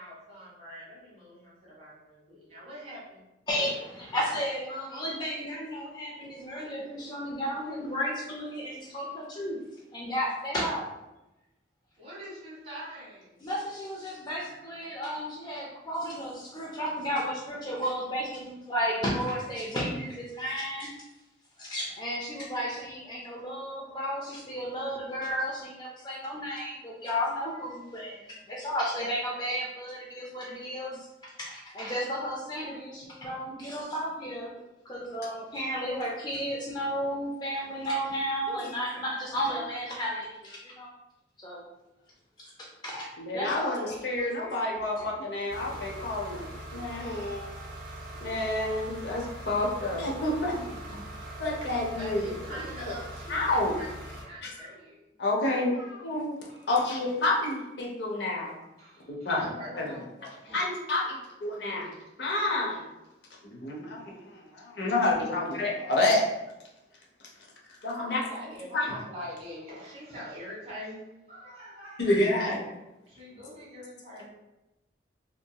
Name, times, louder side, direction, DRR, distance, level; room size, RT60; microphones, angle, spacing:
voice 1, 0.0-3.2 12.0-13.4 50.4-50.9 51.9-55.0 56.5-56.9 58.8-60.7 67.9-72.1 73.1-74.3, equal, 40° right, -6 dB, 1.3 m, -44 dB
voice 2, 3.5-9.6 9.9-10.9 13.4-20.9 21.6-31.1 31.4-34.5 34.9-40.9 41.4-41.6 42.4-42.5 42.8-43.1 43.3-44.7 45.0-45.1, equal, 25° left, -3 dB, 0.3 m, -33 dB
voice 3, 43.3-47.5 48.2-50.5 51.4-52.2 53.3-53.7 55.2-56.4 56.7-58.5 59.1-59.4 59.7-59.9 60.5-61.9 62.2-62.8 63.4-64.2 64.6-66.2 67.8-68.2 68.7-68.9 72.0-72.6, left 2 dB, 70° left, -2 dB, 0.6 m, -29 dB
sound 1, 45.5-54.2, right 1 dB, 55° right, 0.6 m, -42 dB
2.8 x 2.5 x 2.2 m, 0.96 s
head